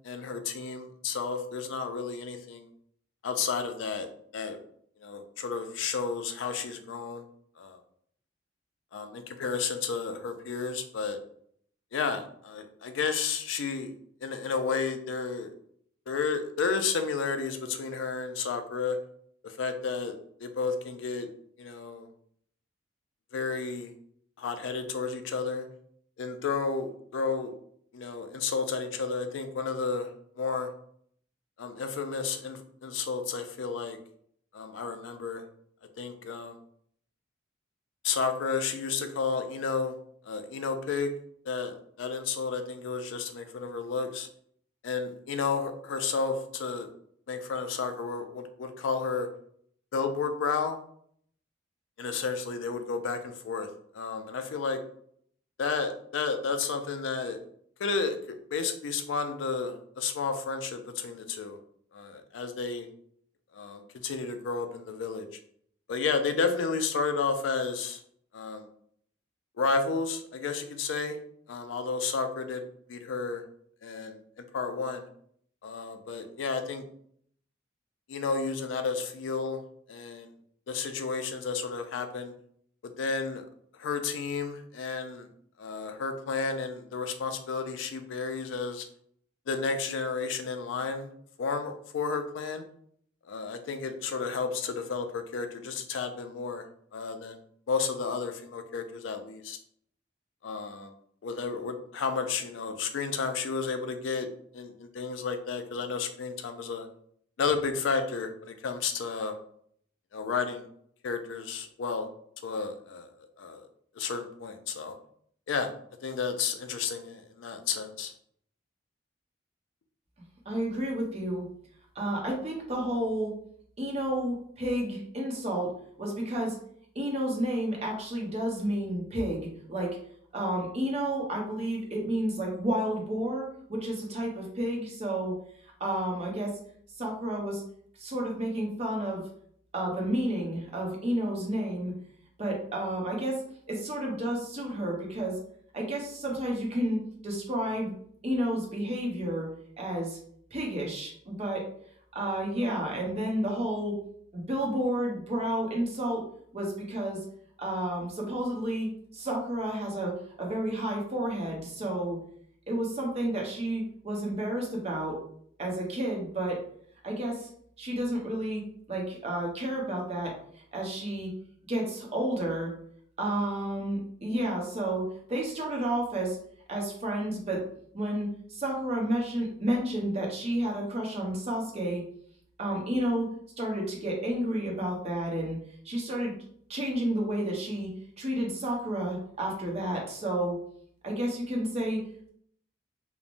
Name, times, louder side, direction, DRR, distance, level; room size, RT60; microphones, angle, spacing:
voice 1, 0.0-2.7 3.2-4.1 4.3-4.6 5.0-7.2 7.6-7.8 8.9-11.2 11.9-13.9 14.2-15.5 16.1-19.0 19.4-20.1 20.4-21.3 21.6-22.1 23.3-23.9 24.4-25.7 26.2-27.5 27.9-30.1 30.4-30.7 31.6-34.0 34.5-35.4 36.0-36.6 38.0-39.9 40.2-41.1 41.5-44.3 44.8-46.9 47.3-49.3 49.9-50.8 52.0-53.7 53.9-54.8 55.6-57.4 57.8-61.6 61.9-62.9 63.5-65.3 65.9-68.0 68.3-68.6 69.6-71.2 71.5-72.6 72.9-73.4 73.8-74.2 74.5-75.1 75.6-76.8 78.1-79.6 79.9-80.3 80.7-82.3 82.8-83.4 83.8-85.3 85.6-88.9 89.5-91.1 91.4-92.6 93.3-96.7 96.9-97.4 97.7-99.6 100.4-100.9 101.2-104.3 104.5-106.9 107.4-109.4 110.1-110.7 111.0-112.1 112.4-113.1 113.4-113.7 114.0-115.0 115.5-115.7 116.0-118.1, left 5 dB, 85° left, 7 dB, 0.4 m, -32 dB
voice 2, 120.5-121.4 121.9-123.3 123.8-125.7 126.0-126.6 126.9-130.0 130.3-135.3 135.8-136.5 137.0-137.6 138.0-139.2 139.7-141.9 142.4-143.4 143.7-145.4 145.7-147.0 147.2-147.9 148.2-149.5 149.8-150.2 150.5-151.6 152.1-154.0 154.3-156.2 156.5-157.2 157.6-158.9 159.1-162.2 162.7-165.2 165.6-166.6 167.0-167.5 167.8-168.6 168.9-170.3 170.7-171.3 171.7-172.7 173.2-175.0 175.3-176.4 176.7-177.6 177.9-182.0 182.6-183.3 183.6-185.6 185.8-186.3 186.7-187.9 188.2-190.6 191.0-192.0, right 1 dB, 35° right, -1 dB, 0.7 m, -31 dB
3.0 x 2.1 x 2.5 m, 0.63 s
head